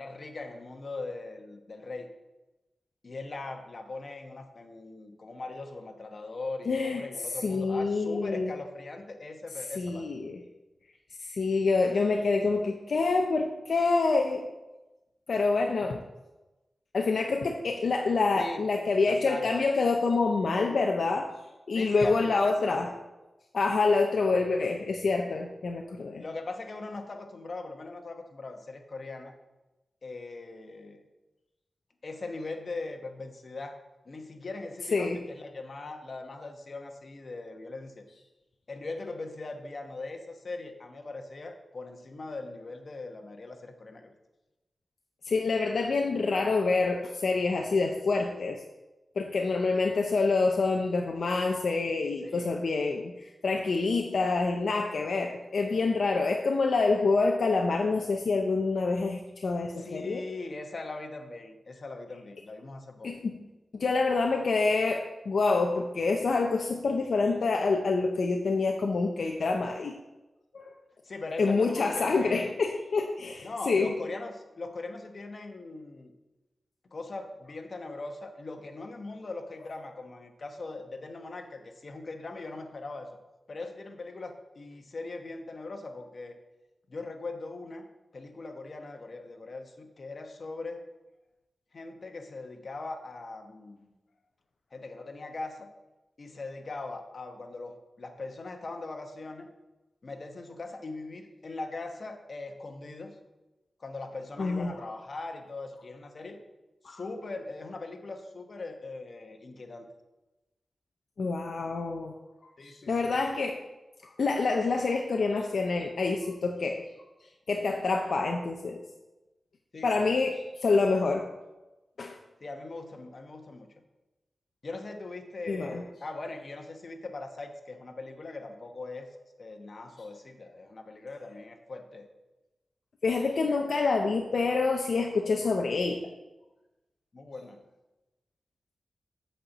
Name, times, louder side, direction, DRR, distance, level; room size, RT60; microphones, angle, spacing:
voice 1, 0.0-2.1 3.0-10.1 18.3-18.6 19.0-19.7 21.7-23.0 26.2-29.3 30.0-31.0 32.0-33.8 34.0-38.0 38.7-44.1 52.2-52.5 59.8-63.2 71.0-72.5 73.4-76.1 76.9-83.1 83.5-86.4 86.9-87.9 88.1-90.8 91.7-93.9 94.7-95.7 96.2-99.5 100.0-103.2 103.8-106.4 106.8-109.9 112.6-113.2 119.7-120.1 122.4-123.7 124.6-129.1 129.4-132.1 137.1-137.6, left 3 dB, 55° left, 5 dB, 1.0 m, -40 dB
voice 2, 6.7-7.0 7.4-8.5 9.8-10.4 11.2-14.5 15.3-16.0 16.9-21.3 21.7-22.9 23.5-26.2 34.9-35.2 45.3-48.6 49.2-60.2 63.0-63.4 63.7-70.0 70.5-70.7 71.4-73.9 104.4-104.7 106.8-107.0 111.2-112.1 112.6-113.6 114.2-116.8 117.5-118.8 119.8-121.3 122.0-122.1 125.5-125.8 133.0-136.0, left 3 dB, 75° left, 2 dB, 0.6 m, -27 dB
8.4 x 4.4 x 7.1 m, 1.1 s
wide cardioid pair, 90°, 0 cm